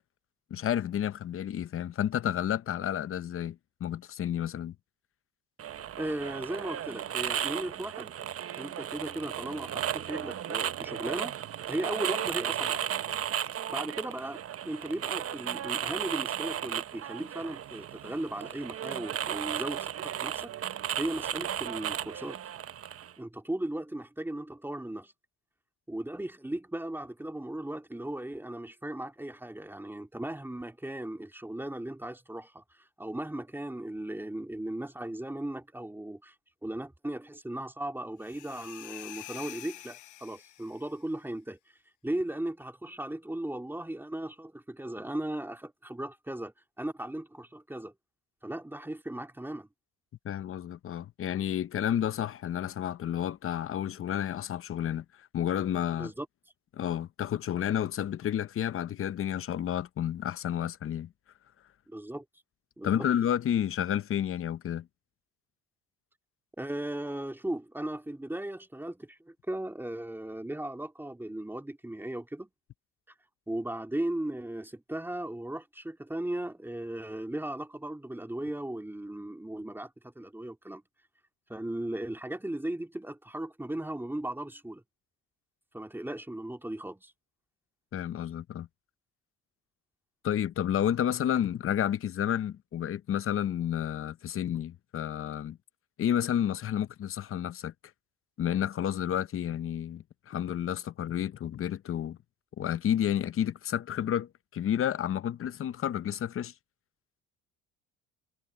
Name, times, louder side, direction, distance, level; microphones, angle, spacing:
voice 1, 0.5-4.7 50.2-56.1 56.7-61.1 62.8-64.9 87.9-88.7 90.2-95.6 96.0-97.7 98.4-102.2 102.6-106.5, left 10 dB, 40° left, 0.8 m, -31 dB
sound 1, 5.6-23.1, right 10 dB, 45° right, 1.1 m, -35 dB
voice 2, 6.0-8.1 8.6-11.3 11.7-12.8 13.7-20.5 21.0-22.4 23.2-25.1 25.9-36.3 36.6-41.6 42.0-47.9 48.4-49.7 55.9-56.3 61.9-62.2 62.8-63.1 66.6-72.5 73.5-80.8 81.5-84.8 85.7-87.1, right 1 dB, 5° right, 2.7 m, -37 dB
sound 2, 38.2-40.9, left 14 dB, 65° left, 1.0 m, -46 dB
cardioid pair, 105°, 33 cm